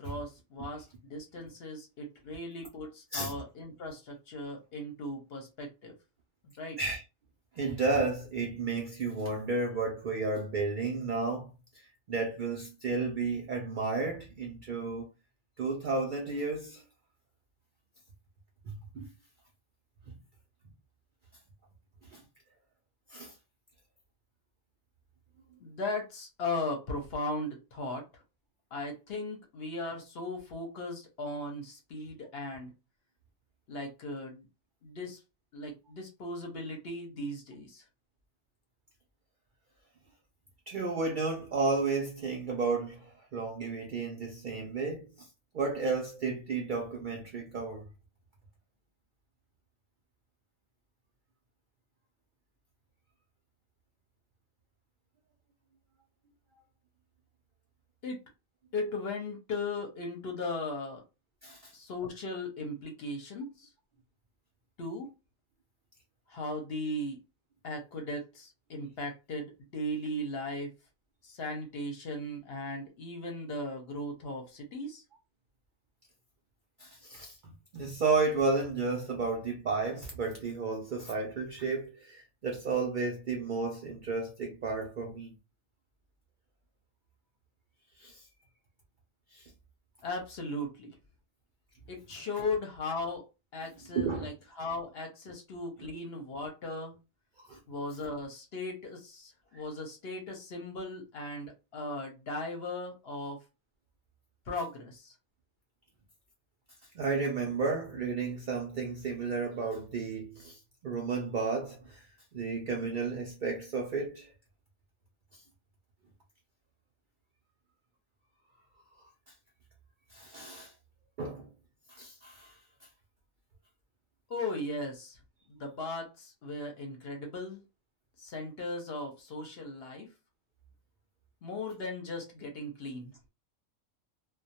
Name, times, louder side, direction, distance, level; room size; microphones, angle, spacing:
voice 1, 0.0-5.9 6.6-6.8 25.6-28.0 28.7-32.7 33.7-34.4 34.8-35.2 35.5-37.8 58.0-58.2 58.7-61.0 61.7-63.7 64.8-65.1 66.3-67.2 67.6-70.7 71.2-75.0 90.0-90.9 91.9-93.2 93.5-96.9 97.7-103.4 104.5-105.1 124.3-125.2 125.5-127.6 128.2-130.1 131.4-133.1, left 2 dB, 55° left, 0.8 m, -37 dB
voice 2, 7.6-11.5 12.1-15.1 15.6-16.8 18.7-19.1 22.1-22.2 23.1-23.3 40.7-45.3 45.5-47.9 61.4-61.7 76.8-85.3 88.0-88.2 89.3-89.5 93.9-94.3 97.4-97.6 106.9-112.0 112.3-114.3 120.1-120.7 121.2-121.5 121.9-122.5, right 4 dB, 80° right, 0.4 m, -32 dB
2.3 x 2.1 x 2.7 m
omnidirectional pair, 1.4 m